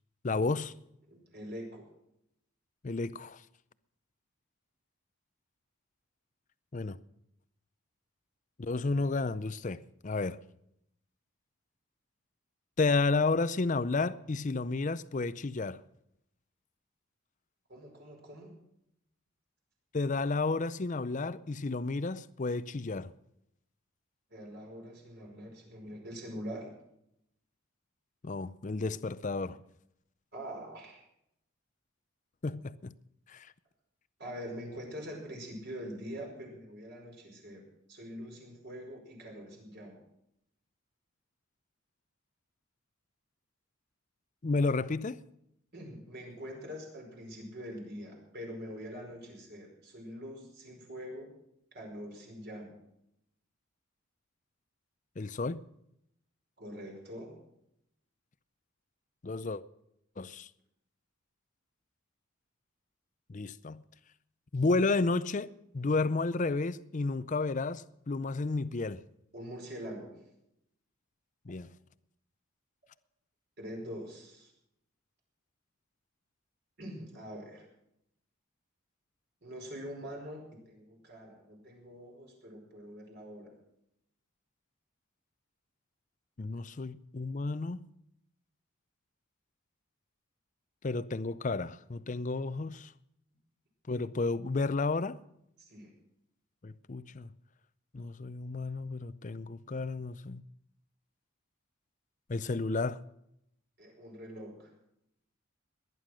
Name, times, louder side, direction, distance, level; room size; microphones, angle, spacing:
voice 1, 0.2-0.7 2.8-3.4 6.7-7.0 8.6-10.4 12.8-15.8 19.9-23.1 28.2-29.6 32.4-32.9 33.3-33.5 44.4-45.2 55.2-55.6 59.2-59.6 60.2-60.5 63.3-63.8 64.5-69.0 71.5-71.7 86.4-87.9 90.8-92.9 93.9-95.2 96.6-97.3 97.9-100.4 102.3-103.0, left 3 dB, 35° left, 0.5 m, -32 dB
voice 2, 1.1-1.9 17.7-18.5 24.3-26.7 30.3-31.0 34.2-40.0 45.7-51.3 51.7-52.8 56.6-57.4 69.3-70.1 73.6-74.5 76.8-77.7 79.4-83.5 95.6-95.9 103.8-104.7, equal, 50° right, 5.1 m, -44 dB
19.0 x 11.0 x 6.4 m
head